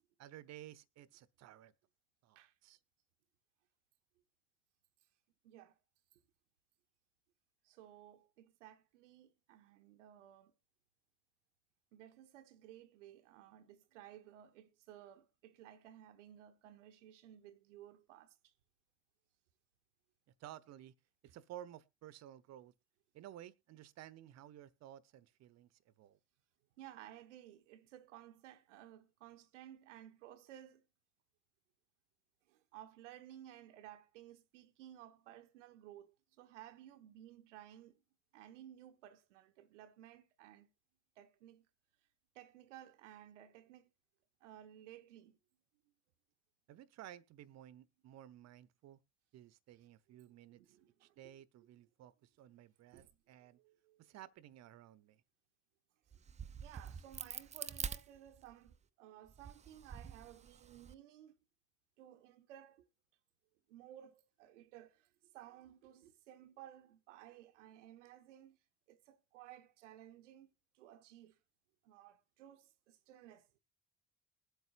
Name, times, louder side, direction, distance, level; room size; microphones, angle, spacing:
voice 1, 0.2-1.7 2.2-2.8 20.4-20.9 21.2-22.7 23.1-26.2 46.7-49.0 49.3-50.6 51.0-53.6 54.0-55.2, right 12 dB, 45° right, 0.8 m, -55 dB
voice 2, 5.4-5.8 6.1-6.2 7.6-10.5 11.9-18.5 21.2-21.3 26.8-30.9 32.5-38.0 38.3-40.7 41.2-41.7 42.3-43.9 44.4-45.4 50.1-51.4 52.9-54.1 56.1-56.2 56.6-61.3 62.0-62.9 63.7-68.6 68.9-71.4 71.8-73.5, right 12 dB, 75° right, 0.8 m, -57 dB
Crack, 56.1-58.8 59.3-60.9, right 7 dB, 20° right, 0.5 m, -46 dB
21.0 x 8.0 x 2.5 m
figure-of-eight pair, 55°, 37 cm